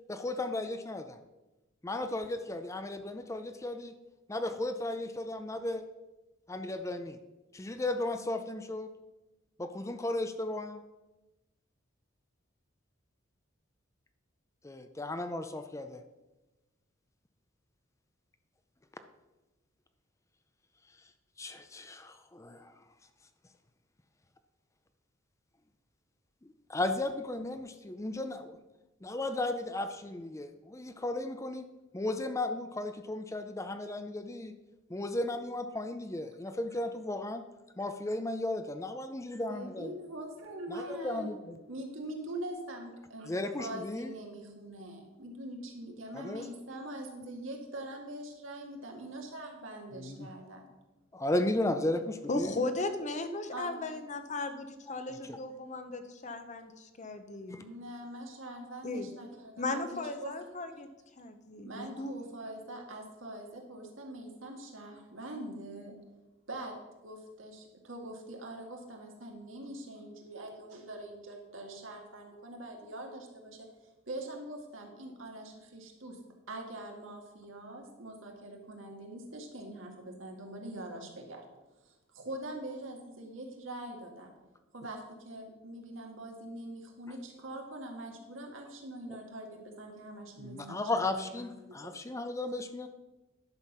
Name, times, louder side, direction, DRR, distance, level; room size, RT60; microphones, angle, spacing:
voice 1, 0.1-1.2 1.8-3.9 4.3-5.9 6.5-7.2 7.5-8.9 9.6-10.8 14.6-16.0 21.4-22.7 26.4-28.6 29.0-31.7 31.9-34.5 34.9-37.4 37.8-39.9 40.7-41.6 43.3-44.1 46.1-46.4 50.0-50.3 51.1-52.6 55.3-55.4 57.5-57.6 89.1-89.2 90.4-92.9, left 2 dB, 15° left, 9 dB, 0.5 m, -35 dB
voice 2, 39.5-41.3 41.7-50.7 53.5-54.0 57.6-60.3 61.6-66.0 66.5-73.7 74.1-76.2 76.5-81.4 81.8-84.3 84.7-91.9, right 1 dB, 75° right, 1 dB, 2.0 m, -43 dB
voice 3, 52.3-57.6 58.8-59.1 59.6-60.9 61.2-62.2, left 2 dB, 35° left, 8 dB, 0.9 m, -36 dB
10.5 x 6.4 x 5.5 m, 1.1 s
head